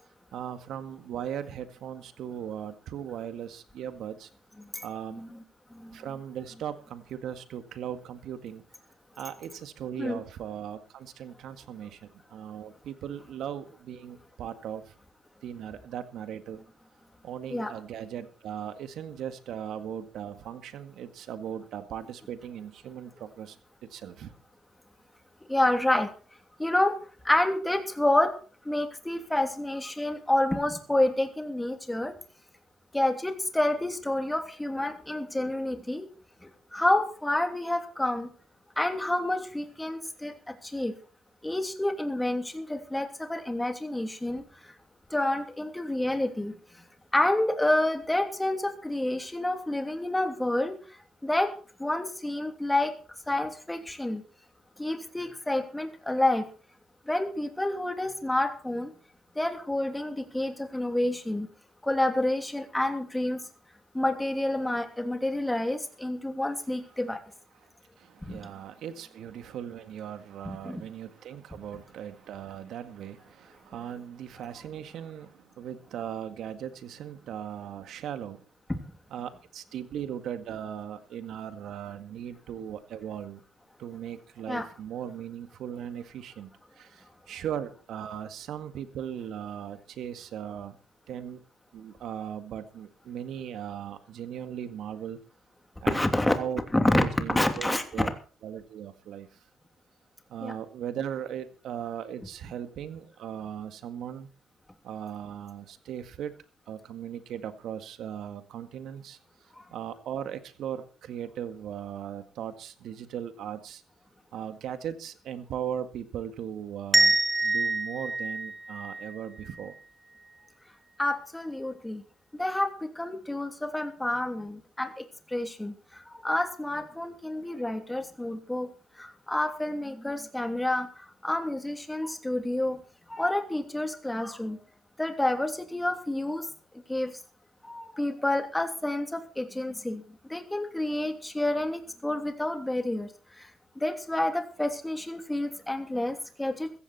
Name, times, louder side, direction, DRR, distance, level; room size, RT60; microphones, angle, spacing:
voice 1, 0.3-4.3 4.8-5.2 5.9-8.6 9.2-14.9 15.4-16.6 17.2-23.6 23.8-24.3 68.0-78.4 79.1-83.4 83.8-86.5 86.8-90.8 91.1-91.4 91.7-95.2 95.8-96.0 96.4-96.6 96.9-98.1 98.4-99.4 100.3-104.3 104.8-106.3 106.7-109.2 109.7-113.8 114.3-119.7, right 9 dB, 75° right, 10 dB, 1.9 m, -38 dB
voice 2, 25.5-26.1 26.6-27.0 27.2-28.3 28.6-32.1 32.9-36.1 36.4-38.3 38.8-41.0 41.4-44.7 45.1-46.8 47.1-51.5 51.8-53.0 53.3-54.2 54.8-56.5 57.1-58.9 59.3-61.5 61.8-63.5 63.9-67.2 68.2-68.4 70.4-70.8 78.7-78.8 84.5-84.7 95.9-96.4 96.7-97.0 97.3-98.1 100.4-100.5 109.6-109.7 121.0-122.0 122.3-132.8 133.1-134.6 135.0-136.5 136.9-137.2 137.6-143.1 143.4-146.7, left 1 dB, 10° left, 6 dB, 2.9 m, -29 dB
sound 1, 116.9-119.7, right 2 dB, 15° right, 1.4 m, -26 dB
15.0 x 15.0 x 4.4 m, 0.39 s
cardioid pair, 90°, 0 cm